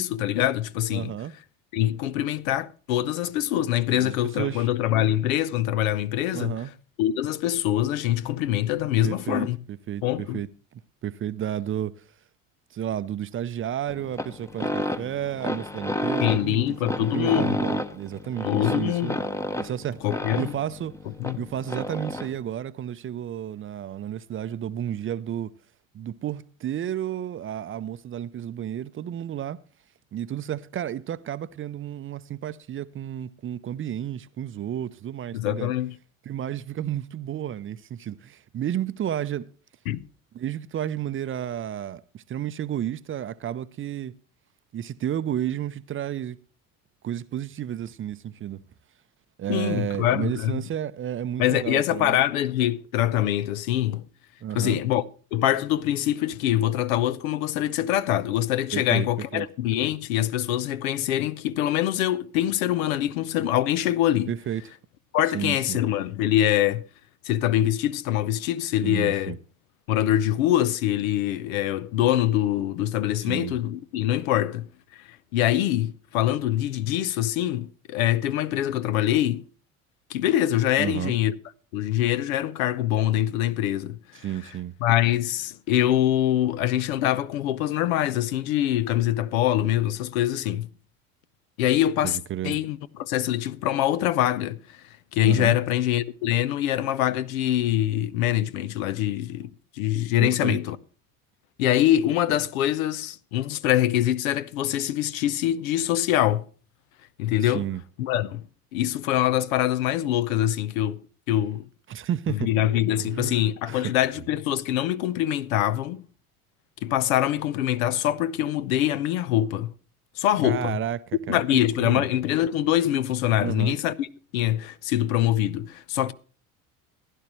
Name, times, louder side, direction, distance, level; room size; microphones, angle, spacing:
voice 1, 0.0-1.1 1.7-6.6 7.0-9.6 10.0-10.4 16.2-17.6 18.4-19.2 20.0-20.5 21.2-21.4 35.3-35.9 39.9-40.0 49.5-50.6 51.4-54.1 54.5-55.0 55.3-64.3 65.1-66.8 67.2-69.3 69.9-74.7 75.3-79.4 80.1-81.4 81.7-84.0 84.8-90.7 91.6-92.2 92.4-94.8 95.1-99.5 99.8-100.8 101.6-106.4 107.2-107.6 108.0-108.4 108.7-111.0 111.3-111.6 112.3-116.0 116.8-119.7 120.2-120.8 121.3-124.1 124.3-126.1, left 12 dB, 75° left, 0.8 m, -24 dB
voice 2, 0.9-1.3 3.9-4.7 6.3-6.7 9.0-10.5 10.7-12.0 12.7-16.7 17.1-19.2 19.6-20.0 20.3-21.0 21.4-25.5 25.9-29.6 30.1-35.7 36.3-39.5 40.3-44.2 44.7-46.4 47.0-48.6 49.4-52.2 54.4-54.8 58.7-59.1 59.3-59.5 64.3-64.7 65.3-65.8 68.8-69.4 73.2-73.6 80.8-81.1 84.2-84.7 92.0-92.6 95.2-95.6 100.2-100.6 107.4-107.8 111.9-112.5 113.0-113.4 113.7-113.9 120.4-122.0 123.4-123.8, right 10 dB, 30° right, 0.6 m, -31 dB
sound 1, 13.9-22.4, left 1 dB, 5° left, 0.8 m, -31 dB
16.0 x 11.0 x 3.0 m
hypercardioid pair, 70°, 42 cm